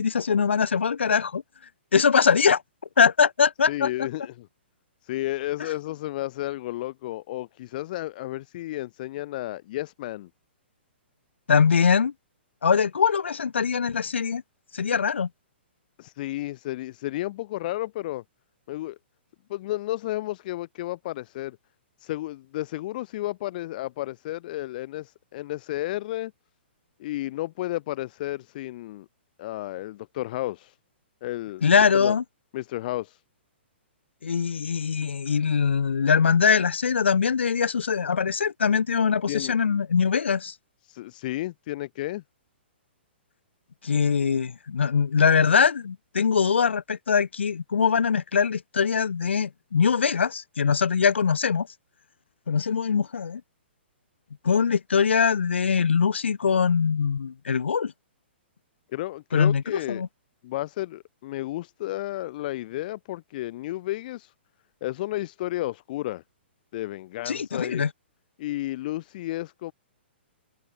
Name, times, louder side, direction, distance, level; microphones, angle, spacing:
voice 1, 0.0-1.4 1.9-2.6 3.0-3.9 11.5-12.1 12.6-14.4 14.7-15.3 31.6-32.2 34.2-40.5 43.8-51.7 52.5-53.4 54.4-57.9 59.3-60.1 67.3-67.9, left 6 dB, 85° left, 2.5 m, -22 dB
voice 2, 3.7-4.5 5.0-10.3 16.0-18.2 18.7-19.0 19.5-21.6 22.0-26.3 27.0-29.1 29.4-30.8 31.2-31.6 32.0-32.1 32.5-33.2 39.3-39.5 40.8-42.2 58.9-60.0 60.4-64.3 64.8-66.2 66.7-67.8 68.4-69.7, left 16 dB, 50° left, 5.1 m, -32 dB
hypercardioid pair, 140°, 6 cm